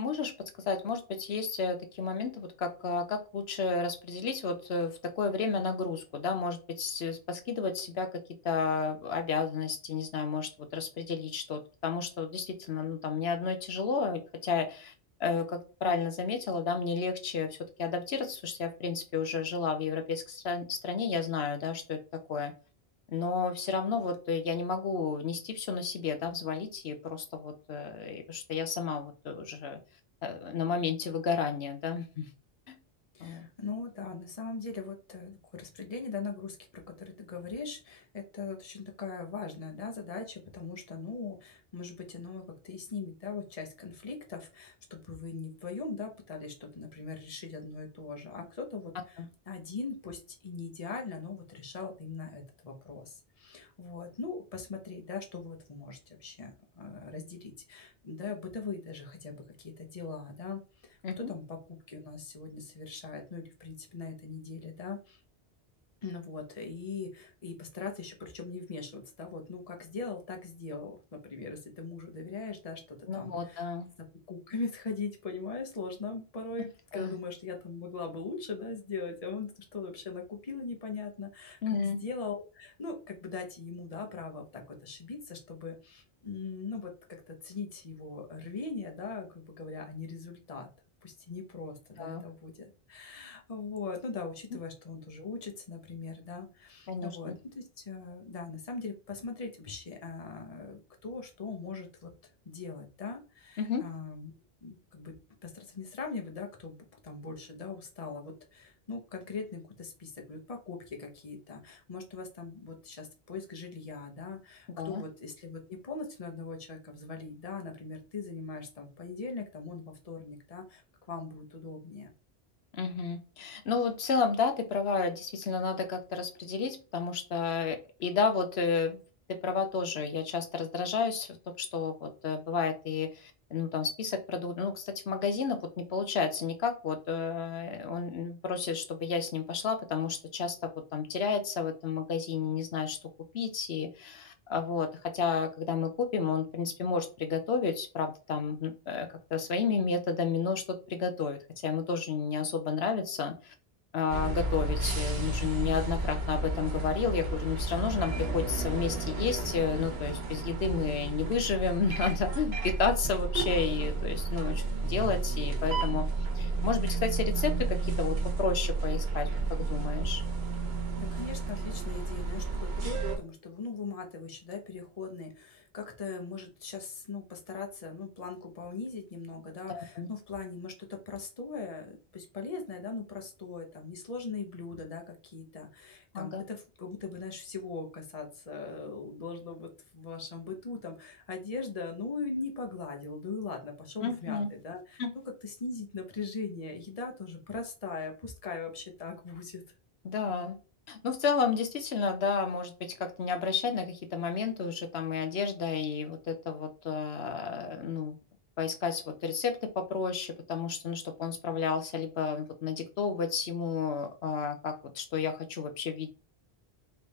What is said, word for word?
Можешь подсказать, может быть, есть э, такие моменты, вот как, а, как лучше распределить вот э, в такое время нагрузку, да, может быть, с- поскидывать с себя какие-то обязанности, не знаю, может, вот распределить что-то, потому что вот действительно, ну, там, мне одной тяжело, и хотя, э, как ты правильно заметила, да, мне легче все-таки адаптироваться, потому что я, в принципе, уже жила в европейской стран- стране, я знаю, да, что это такое. Но все равно вот э, я не могу нести все на себе, да, взвалить и просто вот, э, и потому что я сама вот уже э, на моменте выгорания, да. Вот. Ну да, на самом деле вот э, такое распределение, да, нагрузки, про которые ты говоришь, это очень такая важная, да, задача, потому что, ну, может быть, оно как-то и снимет, да, вот часть конфликтов, чтобы вы не вдвоем, да, пытались что-то, например, решить одно и то же, а кто-то вот Ага. один, пусть и не идеально, но вот решал именно этот вопрос. Вот, ну, посмотреть, да, что вот вы можете вообще э, разделить, да, бытовые даже хотя бы какие-то дела, да, кто Мгм. там покупки у нас сегодня совершает, ну или, в принципе, на этой неделе, да. Ну вот, и, и постараться еще причем не вмешиваться, да, вот, ну, как сделал, так сделал, например, если ты мужу доверяешь, да, что-то Ну там вот, да. за покупками сходить, понимаю, сложно порой, когда Да. думаешь, я там могла бы лучше, да, сделать, а он тут что вообще накупила непонятно, как Мгм. сделал, ну, как бы дать ему, да, право вот так вот ошибиться, чтобы, м, ну, вот как-то ценить его рвение, да, грубо говоря, а не результат, пусть и не просто, да, это Так. будет. Вот, ну да, М, учитывая, что он тоже учится, например, да. Конечно. Вот, ну, то есть, э, да, на самом деле посмотреть вообще, а, кто что может вот делать, да. Мгм. А, м, как бы постараться не сравнивать, да, кто б там больше, да, устал, а вот, ну, конкретный какой-то список, говорю, покупки какие-то. Может, у вас там вот сейчас поиск жилья, да, кто Да. вот, если вот не полностью на одного человека взвалить, да, например, ты занимаешься там в понедельник, там он во вторник, да, как вам будет удобнее. Мгм. Ну вот в целом, да, ты права, действительно надо как-то распределить, потому что и да, вот э, ты права тоже, я часто раздражаюсь в том, что вот э, бывает и ну там список продуктов, ну, кстати, в магазинах вот не получается никак, вот э, он просит, чтобы я с ним пошла, потому что часто вот там теряется в этом магазине, не знает, что купить, и а, вот. Хотя, когда мы купим, он, в принципе, может приготовить, правда, там, м, э, как-то своими методами, но что-то приготовит. Хотя ему тоже не особо нравится, а, готовить. Э, он уже неоднократно об этом говорил. Я говорю: "Ну, все равно же нам приходится вместе есть, э, ну, то есть без еды мы не выживем, надо питаться вообще, и, то есть, ну, что то делать". И поэтому, может быть, кстати, рецепты какие-то вот попроще поискать, вот как думаешь? Да, конечно, отличная идея, знаешь, такой период, потому что, ну, выматывающий, да, переходный. Как-то, может, сейчас, ну, постараться, ну, планку понизить немного, да, Да. ну, в плане, может, что-то простое, то есть полезное, да, ну, простое, там, несложные блюда, да, какие-то, там, Ага. это в- как будто бы, знаешь, всего касаться э, должно быть в вашем быту, там, одежда, ну, и не погладил, ну, и ладно, пошел в Мгм. мятый, да, ну, как-то снизить напряжение, еда тоже простая, пускай вообще так будет. Да. Ну, в целом, действительно, да, может быть, как-то не обращать на какие-то моменты уже там и одежда, и вот это вот, э, ну, поискать вот рецепты попроще, потому что, ну, чтобы он справлялся, либо вот надиктовывать ему, а, как вот, что я хочу вообще видеть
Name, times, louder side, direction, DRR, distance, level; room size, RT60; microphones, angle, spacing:
voice 1, 0.0-14.9 15.2-22.0 22.3-22.5 23.1-29.8 30.2-32.3 32.7-32.8 33.2-33.5 49.2-49.3 61.0-61.3 73.1-73.9 76.9-77.1 81.6-82.0 92.0-92.2 96.9-97.1 103.6-103.8 114.8-115.0 122.7-129.0 129.3-131.3 131.6-140.6 140.9-143.0 143.3-144.9 145.1-153.5 153.9-166.0 166.3-170.2 179.7-180.1 186.1-186.4 194.0-194.5 195.0-195.1 200.0-200.6 200.9-208.2 208.6-216.1, left 5 dB, 80° left, 7 dB, 0.9 m, -31 dB
voice 2, 33.1-61.6 61.9-65.2 66.0-73.7 74.3-86.9 87.3-90.7 91.0-104.3 104.6-105.1 105.4-106.8 107.0-120.8 121.1-122.1 171.0-195.0 195.4-199.6, left 4 dB, 40° left, 2 dB, 0.9 m, -40 dB
sound 1, 154.1-173.2, right 3 dB, 80° right, 1.2 m, -32 dB
3.4 x 3.2 x 4.1 m, 0.34 s
omnidirectional pair, 1.0 m